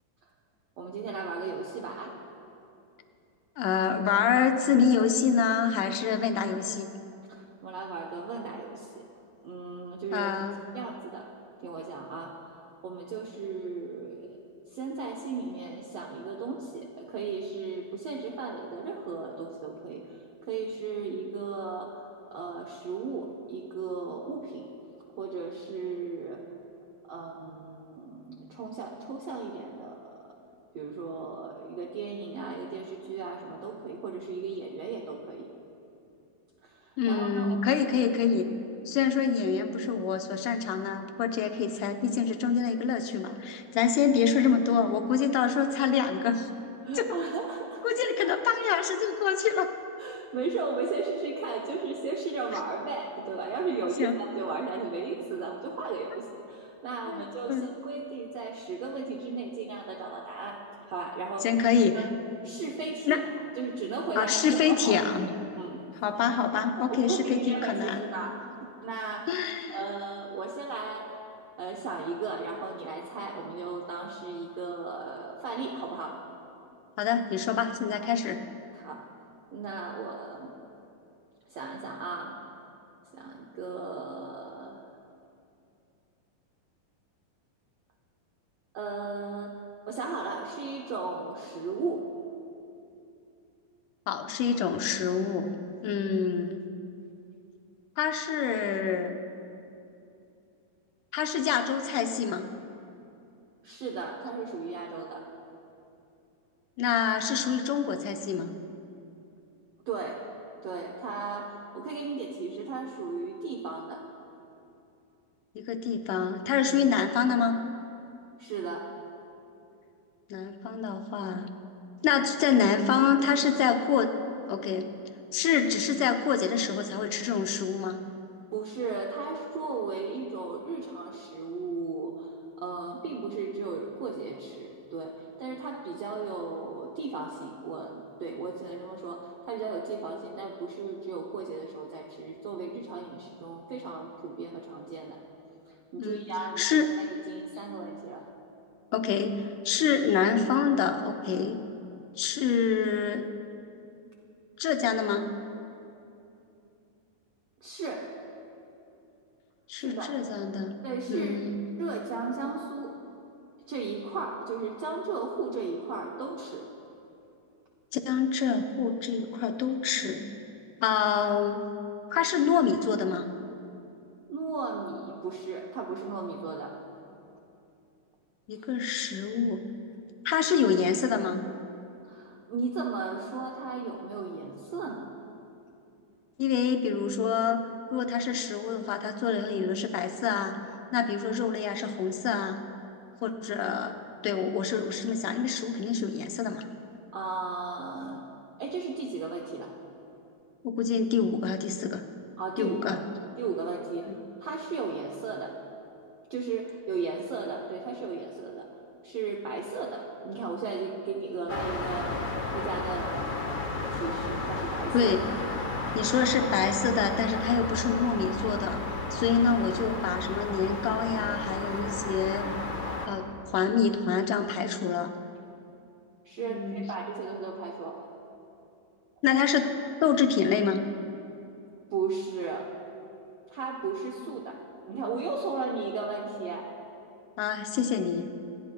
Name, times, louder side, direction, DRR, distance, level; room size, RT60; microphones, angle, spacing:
voice 1, 0.8-2.2 7.3-9.0 9.4-11.3 11.6-14.4 14.7-24.7 25.2-26.5 27.1-30.3 30.7-35.5 36.6-37.9 46.8-47.8 48.2-48.3 50.0-61.5 61.9-62.1 62.4-63.2 63.6-65.1 65.6-65.8 66.9-69.4 69.7-71.1 71.6-76.3 78.7-79.1 79.5-80.5 81.5-82.4 83.1-84.8 88.7-92.1 103.6-105.3 109.9-110.3 110.6-114.1 118.4-118.9 128.5-145.2 145.7-146.7 147.0-148.3 157.6-158.1 159.7-160.2 160.8-161.4 161.8-162.9 163.7-166.6 174.3-176.8 178.6-178.7 182.0-185.1 197.1-198.2 198.6-199.8 202.4-203.0 203.4-204.1 204.4-205.6 206.3-208.7 209.0-213.3 213.9-215.1 226.2-228.1 231.9-232.8 233.5-236.7, right 4 dB, 70° right, 0 dB, 1.5 m, -35 dB
voice 2, 3.6-6.9 10.1-10.6 37.0-38.5 38.9-46.5 47.0-47.1 47.8-49.7 54.0-54.1 57.1-57.2 57.5-57.7 61.4-62.0 63.1-63.2 64.2-65.3 66.0-68.1 69.3-69.8 77.0-78.4 94.1-95.5 95.8-96.6 98.0-99.2 101.1-102.4 106.8-108.5 115.6-117.6 120.3-121.5 122.0-124.1 124.5-124.9 125.3-128.0 146.0-146.2 146.6-146.9 148.9-151.6 152.2-153.3 154.6-155.3 159.7-160.7 161.1-161.6 167.9-170.2 170.8-171.6 172.1-173.3 178.5-179.6 180.3-181.4 186.4-187.6 187.9-190.6 190.9-192.6 193.2-194.0 194.2-196.7 200.6-202.0 202.6-203.0 204.1-204.2 214.9-215.2 215.9-218.8 219.1-222.5 223.1-223.3 223.5-225.1 226.4-226.9 229.2-229.7 230.0-230.8 237.4-238.2, left 7 dB, 70° left, 6 dB, 2.1 m, -26 dB
sound 1, 211.5-223.1, left 3 dB, 55° left, 1.4 m, -33 dB
27.5 x 21.5 x 2.3 m, 2.7 s
omnidirectional pair, 4.2 m